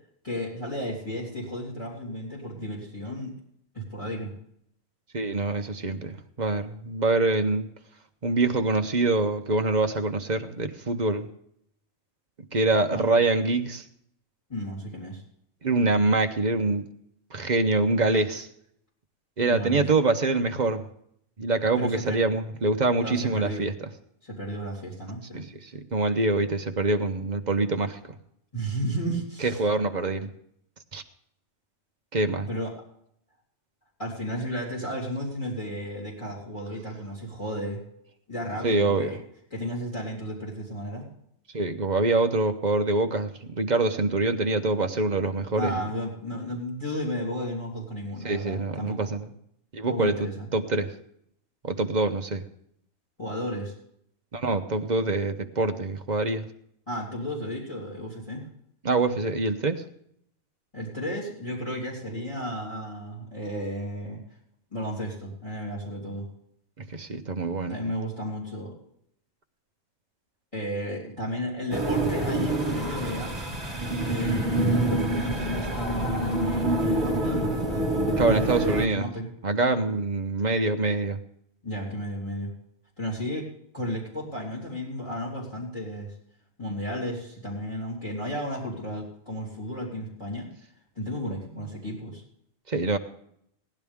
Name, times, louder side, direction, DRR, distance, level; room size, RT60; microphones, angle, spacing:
voice 1, 0.2-3.3 3.7-4.3 12.9-13.1 14.5-15.2 19.4-19.8 21.8-22.2 23.0-23.6 24.2-25.5 28.5-29.6 32.5-32.7 34.0-37.8 38.3-39.2 39.5-41.1 45.5-49.1 49.8-50.5 53.2-53.8 56.9-58.5 60.7-64.2 64.7-66.3 67.7-68.7 70.5-73.4 74.0-79.3 81.6-82.5 83.0-86.1 86.6-90.5 91.0-92.2, equal, 20° left, -3 dB, 3.4 m, -33 dB
voice 2, 5.1-7.7 8.2-11.3 12.5-13.8 15.6-16.8 17.3-18.5 19.4-20.8 21.4-23.7 25.3-28.0 29.4-30.3 30.9-31.0 32.1-32.5 38.6-39.1 41.5-45.8 48.2-49.3 49.7-50.9 51.6-52.4 54.3-56.4 58.8-59.8 66.9-67.8 78.2-79.1 79.4-81.2 92.7-93.0, right 3 dB, 40° right, 6 dB, 0.8 m, -25 dB
sound 1, 71.7-78.9, right 2 dB, 15° right, 2.0 m, -26 dB
17.5 x 11.0 x 3.5 m, 0.70 s
omnidirectional pair, 1.5 m